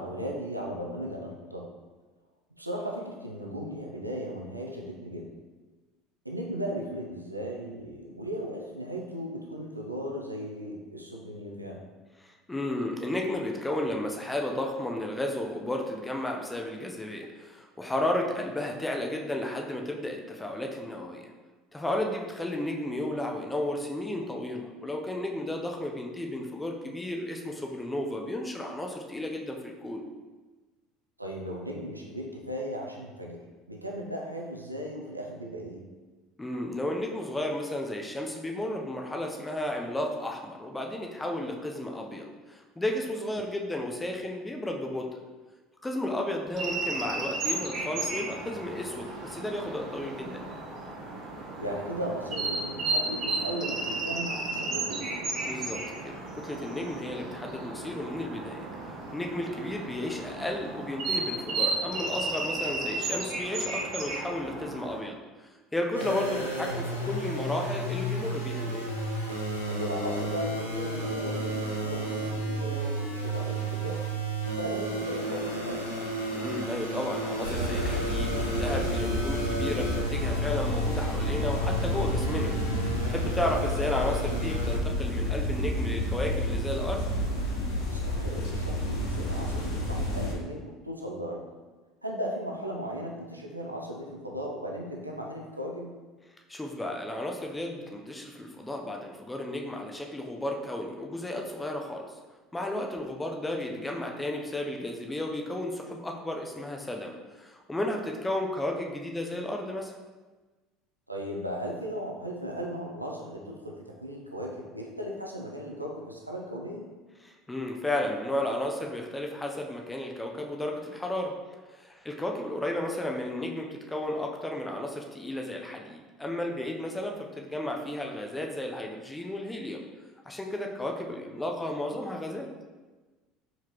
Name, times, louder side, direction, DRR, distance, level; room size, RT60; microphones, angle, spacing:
voice 1, 0.0-1.7 2.6-5.3 6.2-11.8 31.2-33.4 33.7-35.8 51.6-55.0 69.7-74.0 74.6-75.8 83.2-83.4 87.9-91.4 92.0-95.9 102.7-102.8 111.1-116.9, equal, 90° right, 0 dB, 0.5 m, -36 dB
voice 2, 12.2-21.2 21.7-30.0 36.4-45.2 45.8-50.5 55.4-58.7 59.1-68.8 76.3-87.1 96.5-102.1 102.5-109.9 117.2-121.3 121.7-129.8 130.3-132.5, left 1 dB, 10° left, 1 dB, 0.7 m, -33 dB
sound 1, 46.6-65.0, right 2 dB, 45° right, 1.0 m, -34 dB
sound 2, 65.9-84.8, right 1 dB, 90° left, 0.7 m, -33 dB
sound 3, 77.4-90.3, left 1 dB, 60° left, 1.5 m, -30 dB
4.5 x 3.8 x 3.0 m, 1.3 s
figure-of-eight pair, 65°, 0 cm